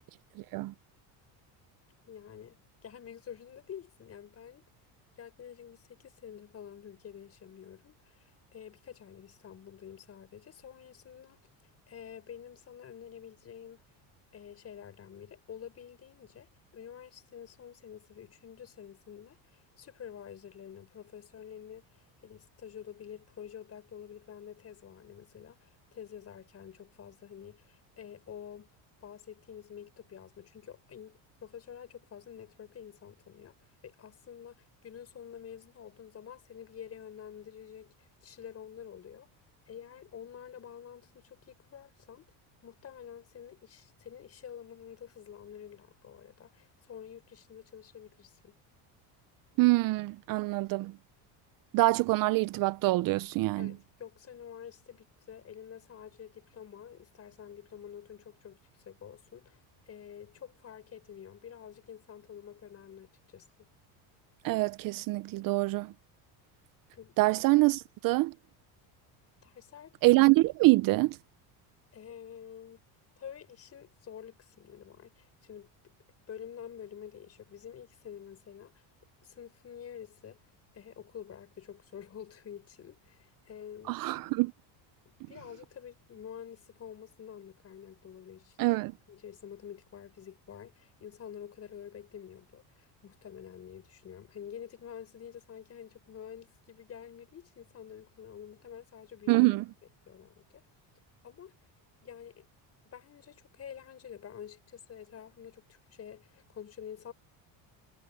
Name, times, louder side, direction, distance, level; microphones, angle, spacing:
voice 1, 0.4-0.7 49.6-51.0 51.7-53.7 64.4-65.9 67.2-68.3 70.0-71.2 83.9-84.5 88.6-88.9 99.3-99.6, right 21 dB, 50° right, 0.5 m, -25 dB
voice 2, 2.0-4.7 5.2-11.4 11.9-13.8 14.3-28.7 29.0-33.6 33.8-39.3 39.7-42.3 42.6-48.6 53.6-58.6 58.8-59.6 59.8-63.7 66.9-67.2 69.4-69.9 71.9-72.8 73.2-75.9 76.3-78.8 79.2-80.4 80.7-84.0 85.3-88.7 89.1-99.5 100.1-100.6 101.2-101.6 102.0-102.5 102.9-107.1, left 8 dB, 35° left, 5.8 m, -48 dB
cardioid pair, 145°, 44 cm